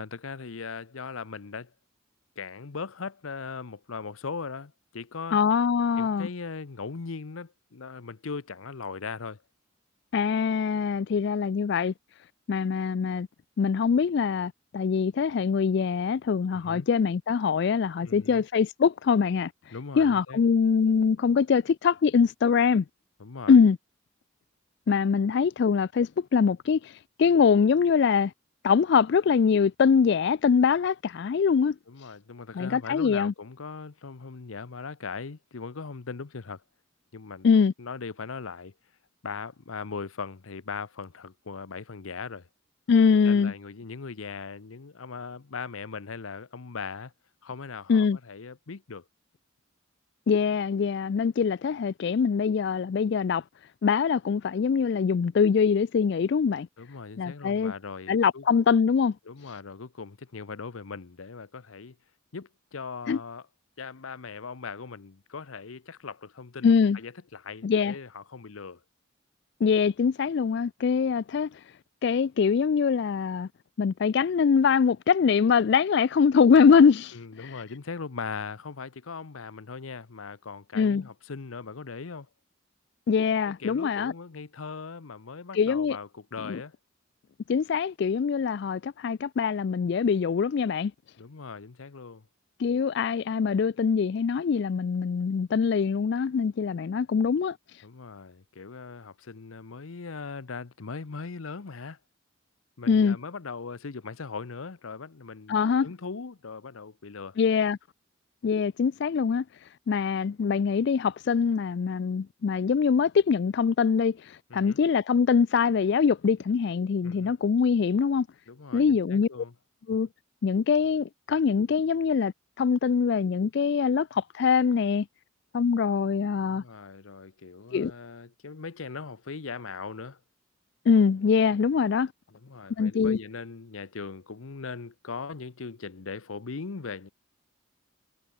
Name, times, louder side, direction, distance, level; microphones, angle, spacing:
voice 1, 0.0-1.7 2.4-5.4 5.9-9.4 16.6-16.9 18.0-18.4 19.7-20.4 23.2-23.6 31.9-36.6 37.1-37.5 37.8-38.7 39.2-42.5 43.2-47.1 47.4-49.0 56.8-58.4 59.3-62.0 62.3-63.5 63.8-68.8 77.1-82.3 83.5-86.7 91.2-92.2 97.8-102.0 102.8-107.4 114.5-114.8 117.0-117.3 118.5-119.5 126.4-130.2 132.3-137.1, left 5 dB, 85° left, 0.8 m, -39 dB
voice 2, 5.3-6.3 10.1-11.9 12.5-13.3 13.6-19.5 20.0-22.8 23.5-23.8 24.9-26.9 27.2-28.3 28.6-31.8 32.5-33.3 37.4-37.7 42.9-43.5 47.9-48.2 50.3-53.4 53.8-56.7 57.2-57.7 58.1-59.2 63.1-63.2 66.6-67.0 67.6-68.0 69.6-71.5 72.0-73.5 73.8-77.2 77.4-77.5 80.7-81.0 83.1-84.1 85.6-86.0 86.4-86.6 87.5-90.9 92.6-97.6 102.9-103.2 105.5-105.9 107.4-107.8 108.4-109.4 109.9-118.3 118.7-119.3 119.9-120.1 120.4-125.1 125.5-126.6 127.7-127.9 130.9-132.1 132.8-133.2, left 6 dB, 55° left, 0.3 m, -23 dB
head